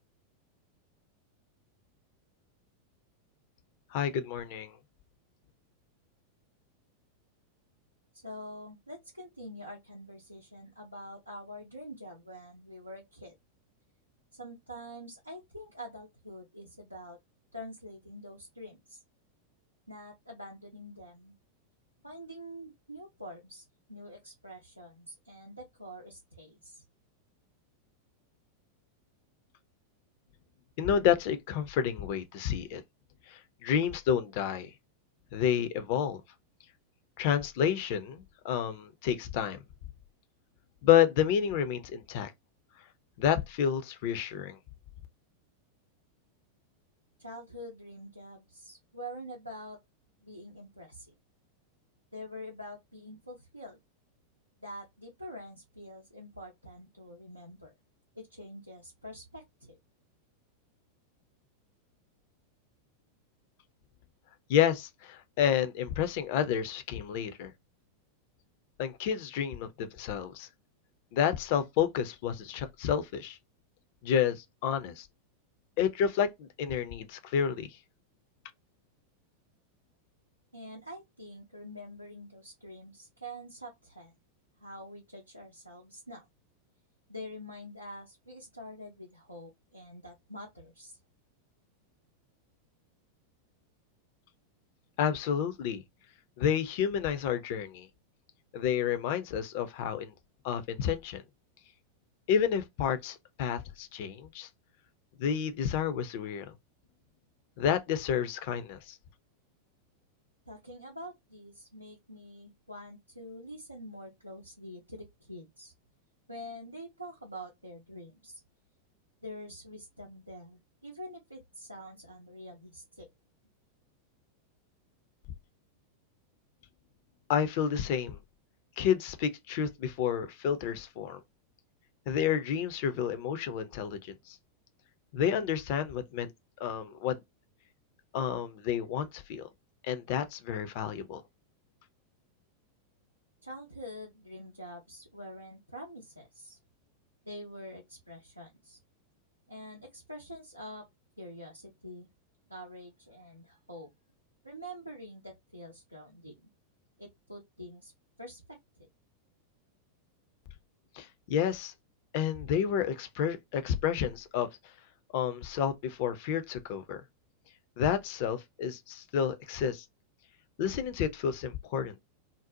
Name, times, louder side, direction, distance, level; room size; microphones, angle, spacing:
voice 1, 3.9-4.8 30.8-32.8 33.3-34.7 35.3-36.2 37.2-39.6 40.8-42.3 43.2-44.6 64.5-67.5 68.8-70.5 71.1-73.4 74.0-75.1 75.8-77.7 95.0-95.8 96.4-97.9 98.5-100.1 100.4-101.2 102.3-104.5 105.2-106.5 107.6-109.0 127.3-128.2 128.8-131.2 132.1-134.4 135.1-136.3 136.6-137.2 138.1-139.5 139.8-141.2 161.0-161.7 162.1-164.5 165.1-167.0 167.8-169.8 170.6-171.9, left 8 dB, 50° left, 0.4 m, -30 dB
voice 2, 8.1-13.3 14.3-17.2 17.5-19.0 19.9-21.4 22.0-26.8 47.2-49.8 50.2-51.1 52.1-53.8 54.6-57.7 58.1-59.8 80.5-84.1 84.6-86.3 87.1-91.0 110.5-115.7 116.3-118.4 119.2-123.1 143.4-146.6 147.2-148.8 149.5-150.9 151.2-152.1 152.5-153.9 154.4-156.5 157.0-157.9 158.2-158.9, equal, 90° right, 0.6 m, -46 dB
2.6 x 2.0 x 2.7 m
figure-of-eight pair, 90°, 0 cm